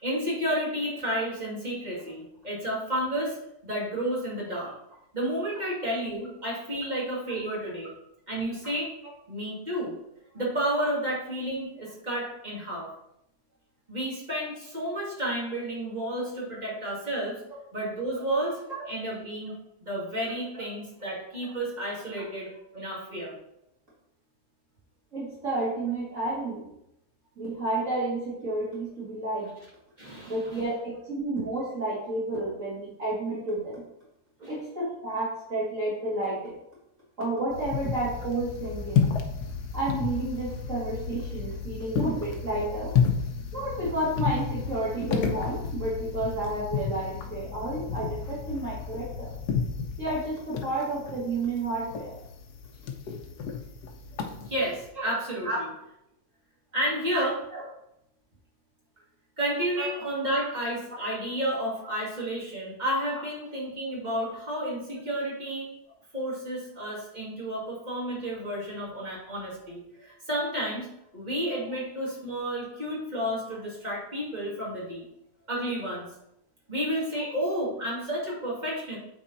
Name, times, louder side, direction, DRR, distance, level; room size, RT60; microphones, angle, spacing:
voice 1, 0.0-3.4 3.6-4.7 5.1-7.9 8.3-8.9 9.3-9.9 10.3-12.9 13.9-17.4 17.7-18.6 18.9-19.5 19.8-23.3 30.0-30.6 34.4-34.5 54.4-55.7 56.7-57.4 59.4-65.7 66.1-70.9 71.1-75.0 75.5-76.1 76.7-79.0, right 1 dB, 25° right, -5 dB, 2.4 m, -31 dB
voice 2, 25.1-26.7 27.4-29.5 30.3-33.8 34.5-36.4 37.2-39.1 39.7-42.9 43.5-49.3 50.0-52.1 55.0-55.1 55.4-55.6 57.1-57.6 59.8-59.9, right 2 dB, 50° right, -7 dB, 2.5 m, -31 dB
sound 1, 37.5-54.9, left 6 dB, 80° left, 1.4 m, -31 dB
8.6 x 4.3 x 4.1 m, 0.81 s
omnidirectional pair, 1.7 m